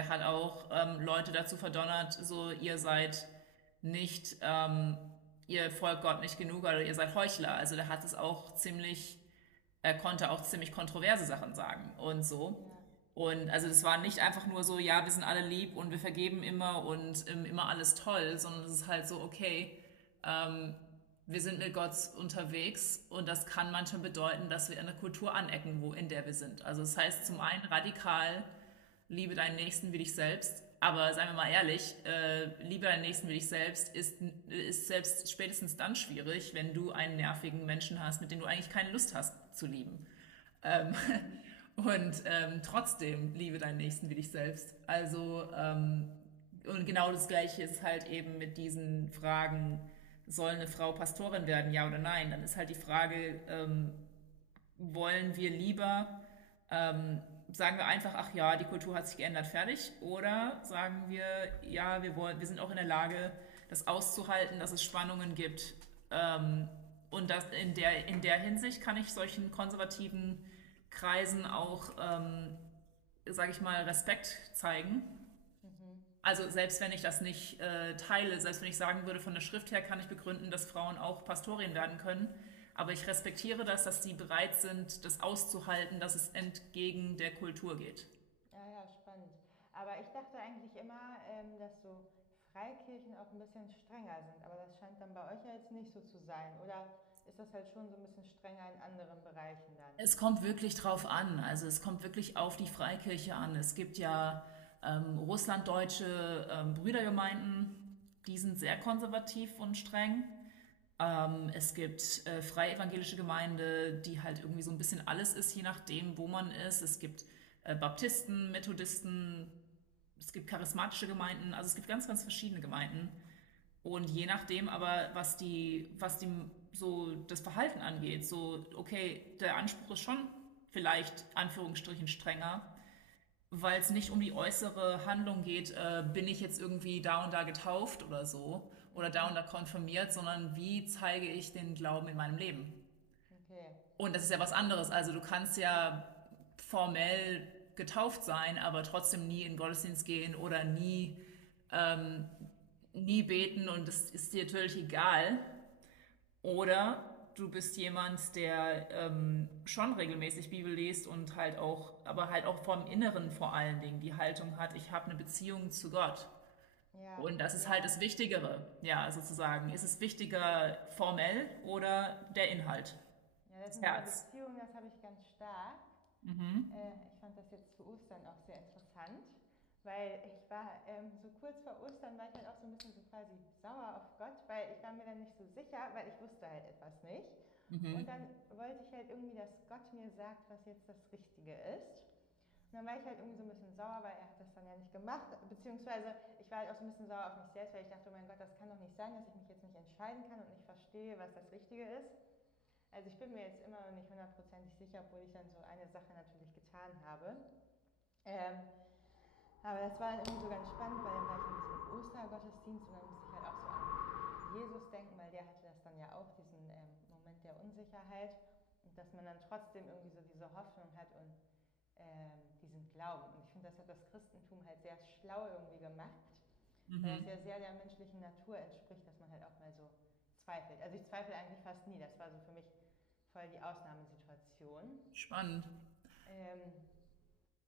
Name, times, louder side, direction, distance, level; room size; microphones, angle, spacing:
voice 1, 0.0-3.2 3.8-5.0 5.5-9.2 9.8-12.6 13.2-19.7 20.2-20.8 21.3-28.5 29.1-30.5 30.8-39.3 39.6-46.1 46.5-49.8 50.3-53.9 54.8-56.1 56.7-65.7 66.1-66.7 67.1-72.6 73.3-75.1 76.2-88.1 100.0-107.7 108.2-110.3 111.0-119.5 120.2-123.4 123.8-130.4 130.7-133.0 133.5-142.7 144.0-146.0 146.6-147.5 147.8-151.4 151.7-152.5 152.9-155.5 155.9-156.1 156.4-157.0 157.4-166.3 167.2-173.0 173.8-174.1 176.2-176.7 187.7-188.0 226.9-227.3 235.1-235.7 236.1-236.3, right 12 dB, 75° right, 0.5 m, -37 dB
voice 2, 12.5-12.8 27.2-27.5 41.0-41.3 75.6-76.1 88.5-100.1 138.9-139.3 143.3-143.8 156.1-156.2 166.9-167.3 167.6-168.0 173.5-175.9 176.7-192.1 192.4-202.1 202.9-207.5 208.2-214.0 214.4-218.5 218.8-221.4 222.0-230.0 230.5-232.7 233.3-235.1 236.3-236.8, left 1 dB, ahead, 0.8 m, -53 dB
sound 1, 209.2-215.0, left 12 dB, 45° left, 0.5 m, -48 dB
8.9 x 3.4 x 6.5 m
hypercardioid pair, 70°, 41 cm